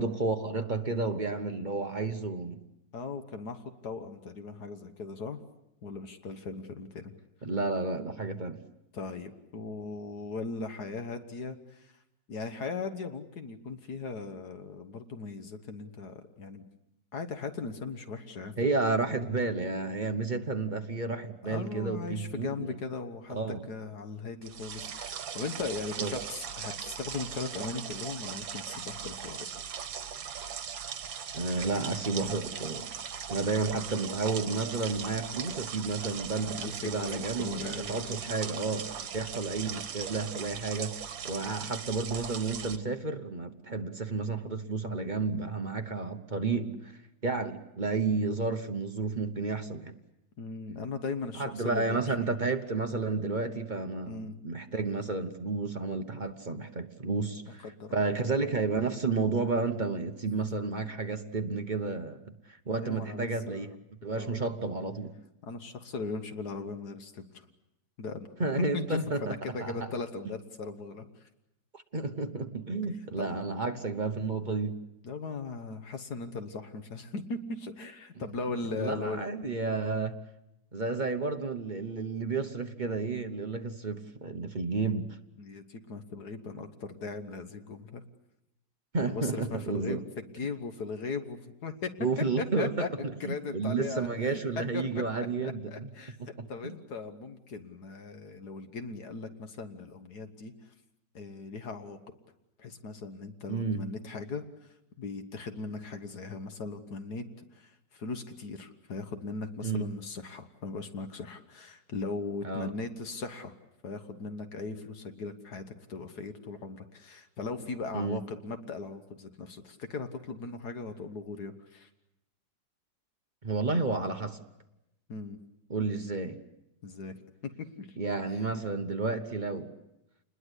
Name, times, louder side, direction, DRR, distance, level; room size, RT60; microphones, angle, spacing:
voice 1, 0.0-2.6 7.4-8.6 18.6-22.8 23.3-23.6 26.0-26.1 31.3-32.9 33.3-40.9 41.2-46.8 47.2-49.9 51.3-57.6 57.9-63.7 64.0-65.1 68.4-69.3 69.6-69.9 70.2-70.3 71.7-74.7 78.8-80.2 80.7-85.2 88.9-90.0 92.0-92.9 93.2-95.9 96.2-96.3 96.6-96.7 103.5-103.8 109.6-109.8 112.4-112.7 117.9-118.2 123.4-124.4 125.7-126.4 128.0-129.7, right 3 dB, 30° right, 6 dB, 1.0 m, -31 dB
voice 2, 2.9-5.4 5.8-7.1 8.9-11.9 12.3-16.6 17.1-18.6 21.4-23.4 23.7-29.5 36.6-38.2 38.8-38.9 46.4-46.8 50.4-52.3 54.1-54.4 57.6-58.0 62.7-63.8 64.2-64.5 65.4-67.5 68.0-68.3 68.6-71.1 73.2-73.4 75.0-79.3 85.4-88.0 89.0-91.9 92.4-94.4 94.7-94.9 95.4-96.2 96.5-100.5 101.1-102.0 102.6-104.4 105.0-107.3 107.5-113.5 113.8-121.9 125.1-125.4 126.8-127.1 127.4-127.9 128.3-128.4, left 4 dB, 60° left, 8 dB, 1.8 m, -38 dB
sound 1, 24.4-42.8, right 8 dB, 90° right, 1.9 m, -39 dB
28.0 x 21.0 x 8.2 m, 0.87 s
omnidirectional pair, 2.0 m